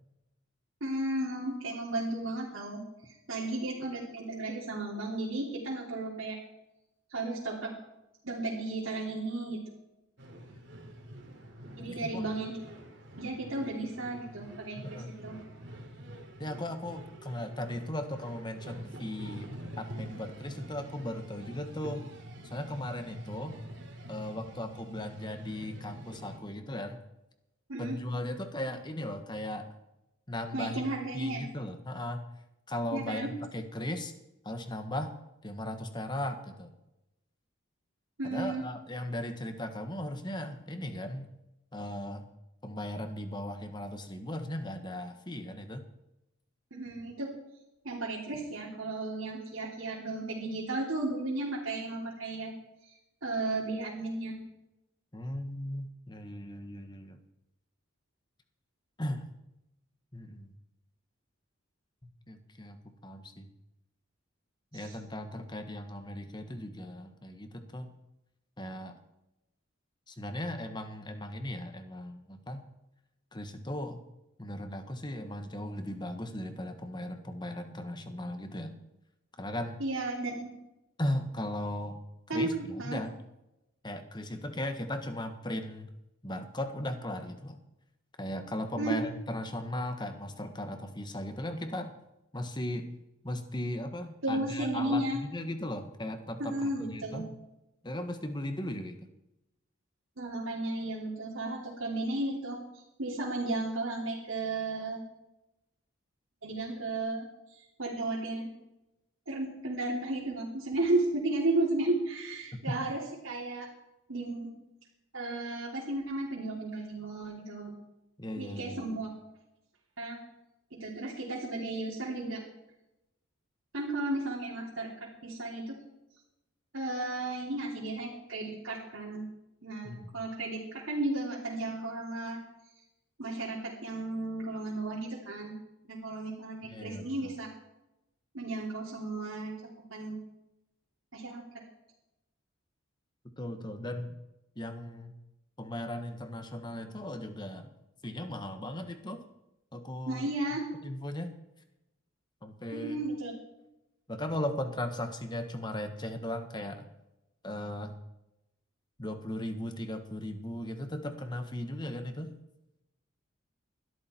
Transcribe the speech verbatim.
Hmm, kayak membantu banget tau. Lagi dia tuh udah terintegrasi sama bank, jadi kita nggak perlu kayak harus top up dompet digital yang ini gitu. Jadi dari bank yang kita aja kita udah bisa gitu pakai Kris itu. Ya aku aku kena, tadi itu waktu kamu mention fee admin buat Kris itu aku baru tahu juga tuh. Soalnya kemarin itu eh, waktu aku belanja di kampus aku gitu kan, Mm-mm. penjualnya tuh kayak ini loh, kayak Naikin nambahin harganya fee ya. gitu loh. Ha-ha. Kalau Ya bayar kan? pakai Kris harus nambah lima ratus perak gitu. Padahal Hmm, eh, yang dari cerita kamu harusnya ini kan eh, pembayaran di bawah lima ratus ribu harusnya nggak ada fee kan itu. mm, itu yang pakai Kris ya. Kalau yang via via dompet digital tuh dulunya pakai emang pakai ya eh, biaya adminnya. Hmm, ya ya ya ya ya. Ya. Mm-mm. Oke oke aku paham sih. Ya tentang terkait yang Amerika itu juga kayak gitu tuh. Kayak sebenarnya emang emang ini ya emang apa? Kris itu menurut aku sih emang jauh lebih bagus daripada pembayaran-pembayaran internasional gitu ya. Karena kan Iya dan kalau kan Kris ya udah eh, kayak Kris itu kayak kita cuma print barcode udah kelar gitu loh. Kayak kalau pembayaran hmm, internasional kayak Mastercard atau Visa gitu kan kita masih mesti apa ada tungguin ininya. alatnya juga gitu loh kayak tap-tap Hmm, kartunya itu. betul. Ya kan mesti beli dulu juga gitu. Nah, makanya iya betul. Salah satu kelebihannya ini tuh bisa menjangkau sampai ke jadi bilang ke warga-warga ter- rendah-rendah itu loh. Maksudnya ngerti nggak sih maksudnya? Gak harus kayak di eh, apa sih namanya penjual-penjual di mall gitu. Ya Jadi ya kayak ya. semua gitu. Terus kita sebagai user juga kan kalau misalnya kayak Mastercard Visa gitu eh ini nggak sih biasanya kredit card kan. Nah, Hmm. kalau kredit card kan juga nggak terjangkau sama masyarakat yang golongan bawah gitu kan. Nah, kalau misalnya kayak Ya Kris ya ini betul. bisa menjangkau semua cakupan masyarakat. Betul betul dan yang pembayaran internasional itu juga fee-nya mahal banget itu. Aku Nah, iya, dapat infonya sampai mm, betul. bahkan walaupun transaksinya cuma receh doang kayak eh, dua puluh ribu, tiga puluh ribu gitu tetap kena fee juga kan itu.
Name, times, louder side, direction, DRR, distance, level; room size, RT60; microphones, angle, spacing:
voice 1, 0.8-6.4 7.1-7.7 8.2-9.8 11.8-12.6 13.2-15.4 27.7-28.0 30.5-31.4 32.9-33.3 38.2-38.6 46.7-47.3 47.8-52.5 52.8-52.9 53.2-54.4 64.7-64.9 79.8-80.5 82.3-83.0 88.8-88.9 94.2-95.2 96.4-97.2 100.2-105.0 106.4-108.5 109.3-113.7 114.1-114.5 115.1-117.7 118.4-119.1 120.0-120.2 120.7-122.4 123.7-125.8 126.7-129.2 129.6-132.4 133.2-135.5 135.9-137.5 138.3-139.5 139.9-140.2 141.1-141.6 150.1-150.6 152.7-153.3, right 2 dB, 85° right, -4 dB, 3.1 m, -34 dB
sound 1, 10.2-26.4, right 1 dB, 60° right, 3.3 m, -46 dB
voice 2, 11.9-12.2 14.9-15.1 16.4-19.5 19.8-22.1 22.4-23.5 24.1-27.0 27.8-29.7 30.3-32.2 32.7-34.1 34.4-35.1 35.4-36.7 38.2-41.3 41.7-42.2 42.6-45.9 55.1-57.2 59.0-59.3 60.1-60.5 62.3-63.5 64.7-67.9 68.6-69.0 70.1-72.7 73.3-74.0 74.4-78.8 79.4-79.8 81.0-82.0 82.3-83.1 83.8-85.9 86.2-87.6 88.2-92.0 92.3-92.9 93.2-97.3 97.8-99.0 112.5-112.8 118.2-119.0 129.8-130.1 136.6-137.3 143.4-144.1 144.5-145.2 145.6-147.7 148.0-149.2 149.7-150.3 150.8-151.3 152.4-153.0 154.1-156.9 157.4-157.9 159.0-162.4, left 1 dB, 20° left, 7 dB, 1.5 m, -37 dB
20.5 x 13.0 x 4.5 m, 0.91 s
head